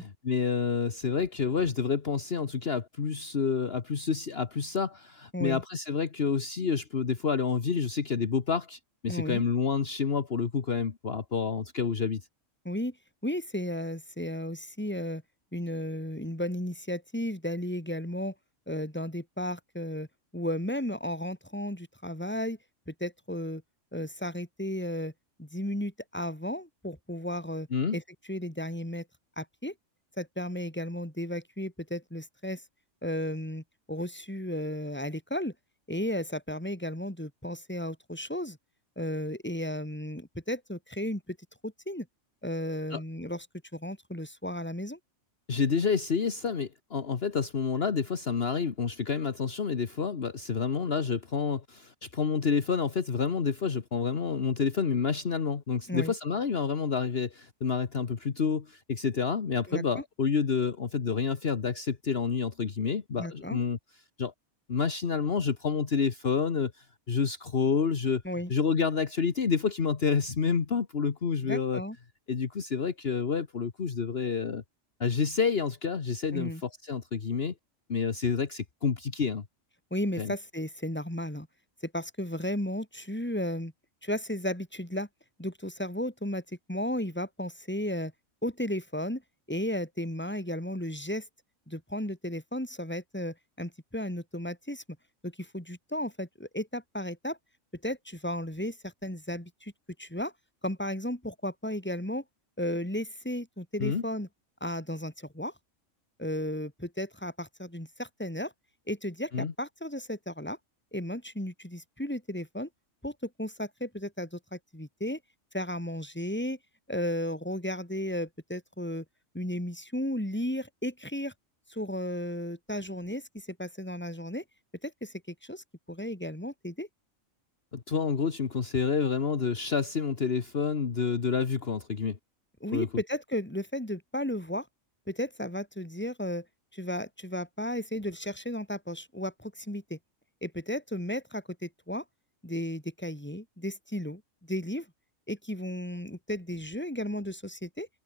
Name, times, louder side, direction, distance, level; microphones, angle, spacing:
voice 1, 0.0-12.3 27.7-28.0 42.9-43.0 45.5-63.8 64.2-64.3 64.7-68.2 68.5-71.8 72.3-74.6 75.0-77.5 77.9-79.4 80.2-80.3 103.8-104.0 109.3-109.5 127.7-132.2 132.7-132.9, left 5 dB, 50° left, 1.6 m, -29 dB
voice 2, 9.1-9.4 12.6-13.0 13.2-15.2 15.5-18.3 18.7-20.1 20.3-22.6 22.9-23.6 23.9-25.1 25.4-28.0 28.3-29.0 29.4-29.7 30.2-32.6 33.0-35.5 35.9-38.6 39.0-41.4 41.6-42.1 42.4-43.5 43.7-45.0 55.9-56.1 59.7-59.8 63.2-63.6 68.2-68.5 71.4-72.0 76.3-76.6 79.9-81.5 81.8-83.7 84.0-85.1 85.4-86.4 86.7-88.1 88.4-89.2 89.5-91.3 91.7-94.8 95.2-97.4 97.8-99.7 100.0-100.3 100.6-102.2 102.6-104.3 104.6-105.5 106.2-108.5 108.9-110.6 110.9-112.7 113.0-115.2 115.5-116.6 116.9-119.0 119.3-121.3 121.7-124.4 124.8-126.9 132.6-134.7 135.1-136.5 136.7-140.0 140.4-142.0 142.4-144.9 145.3-147.9, left 1 dB, 10° left, 4.2 m, -34 dB
omnidirectional pair, 1.4 m